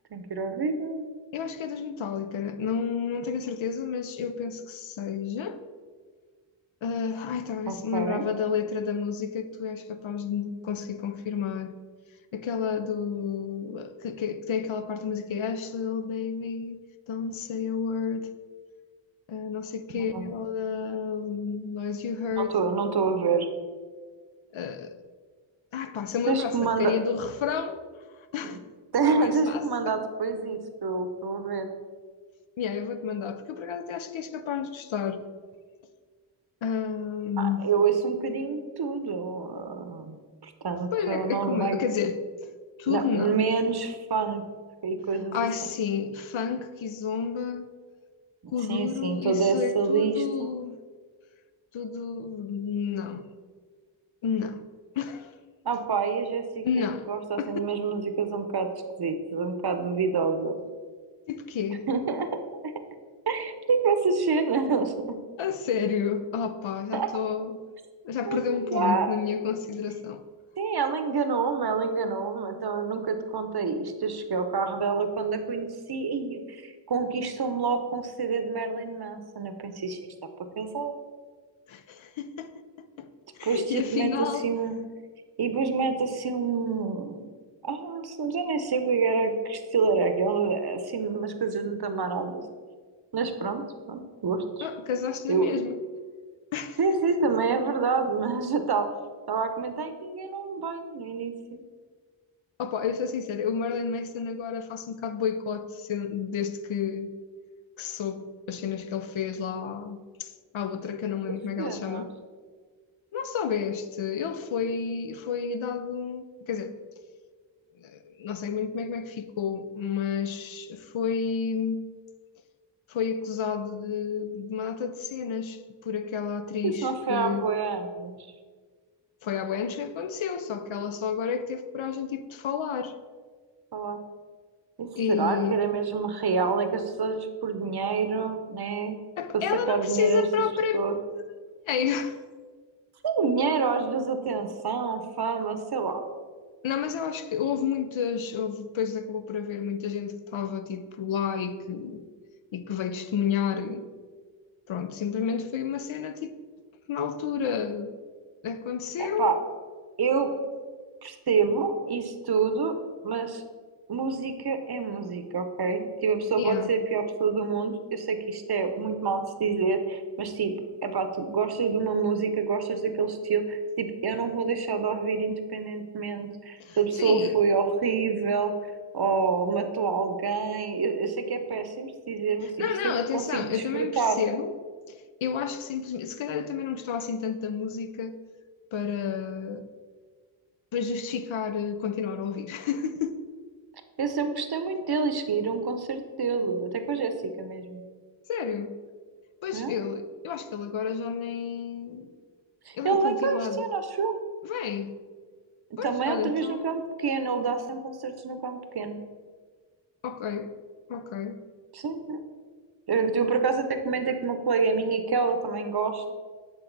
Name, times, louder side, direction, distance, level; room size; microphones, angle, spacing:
voice 1, 0.1-1.1 7.7-8.2 19.9-20.3 22.4-23.5 26.3-27.0 28.4-28.6 28.9-31.7 37.4-40.1 40.4-41.8 42.9-44.4 44.8-45.7 48.7-50.5 55.6-58.7 59.0-60.6 61.9-62.7 63.3-64.9 66.9-67.1 68.3-69.1 70.6-80.0 80.6-80.9 83.4-84.7 85.4-87.3 87.6-92.4 93.1-94.7 95.3-95.6 96.8-98.9 99.3-101.6 111.6-112.1 126.6-128.2 133.7-134.0 134.8-139.0 139.3-139.4 139.7-140.2 140.7-140.9 143.0-146.0 159.0-159.3 160.0-160.3 161.0-162.7 163.0-163.4 163.9-170.5 170.8-178.5 178.9-182.5 182.8-183.5 183.7-184.2 194.0-197.8 199.5-199.7 202.7-204.1 205.8-209.0 211.7-212.2 212.9-216.1, right 5 dB, 55° right, 0.7 m, -27 dB
voice 2, 1.3-5.6 6.8-11.7 12.3-18.3 19.3-22.5 24.5-25.0 25.7-27.8 28.3-28.6 29.0-30.0 32.6-35.3 36.6-37.7 40.9-42.2 42.8-43.4 45.3-47.7 48.5-50.8 51.7-53.3 54.2-54.6 55.0-55.3 56.6-57.1 57.4-57.5 61.3-61.9 65.4-67.6 68.0-70.2 81.7-83.1 83.4-84.5 94.6-95.8 96.5-96.8 102.6-107.1 107.8-112.1 113.1-116.8 117.8-121.8 122.9-127.5 129.2-133.0 135.0-135.6 139.2-140.8 141.7-142.2 146.6-152.0 152.5-153.9 154.7-156.3 156.9-157.9 158.4-159.4 166.4-166.7 176.6-177.4 182.6-184.6 184.9-188.2 188.7-189.7 190.7-193.2 198.3-198.7 199.4-202.1 202.7-203.7 204.4-204.9 205.8-206.7 210.0-210.5 210.9-211.4, left 7 dB, 75° left, 0.6 m, -30 dB
8.0 x 3.8 x 3.9 m
cardioid pair, 40°, 47 cm